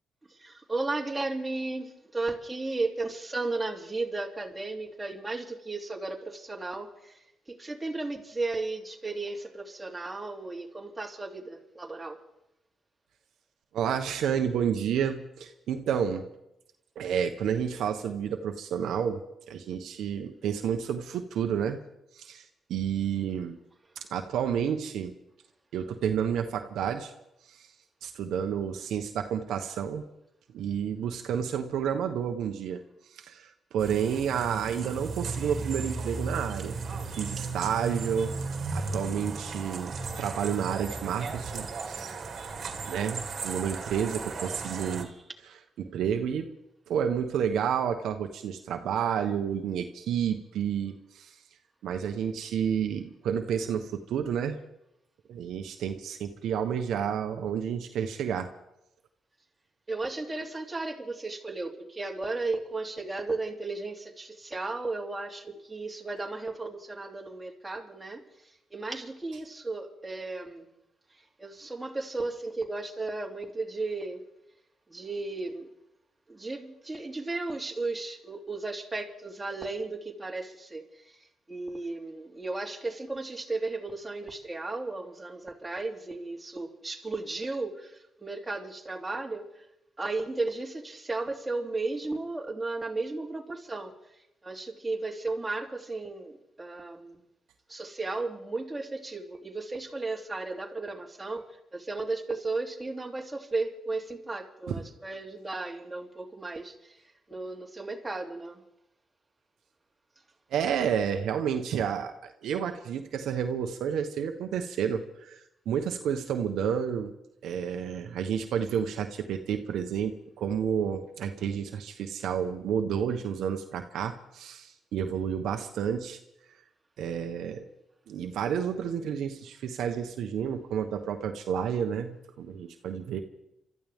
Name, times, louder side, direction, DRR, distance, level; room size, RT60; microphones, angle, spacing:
voice 1, 0.3-12.2 45.0-45.1 59.9-68.2 68.7-70.7 71.4-74.2 74.9-75.7 76.3-81.2 81.5-89.5 90.0-93.9 94.4-97.2 97.7-101.4 101.7-107.0 107.3-108.6, right 3 dB, 15° right, -1 dB, 3.1 m, -35 dB
voice 2, 13.7-16.3 17.0-21.8 22.1-22.4 22.7-23.6 24.1-25.1 25.7-27.1 27.5-27.7 28.0-30.0 30.5-32.8 33.1-36.8 37.2-38.3 38.7-42.1 42.8-45.1 45.8-46.5 46.9-51.3 51.8-54.6 55.3-58.5 104.7-104.8 110.5-115.4 115.7-117.1 117.4-126.2 127.0-127.7 128.1-133.2, right 8 dB, 80° right, 5 dB, 1.1 m, -30 dB
sound 1, 33.8-45.0, right 4 dB, 55° right, 2.1 m, -35 dB
29.0 x 13.5 x 3.6 m, 0.85 s
cardioid pair, 80°, 0 cm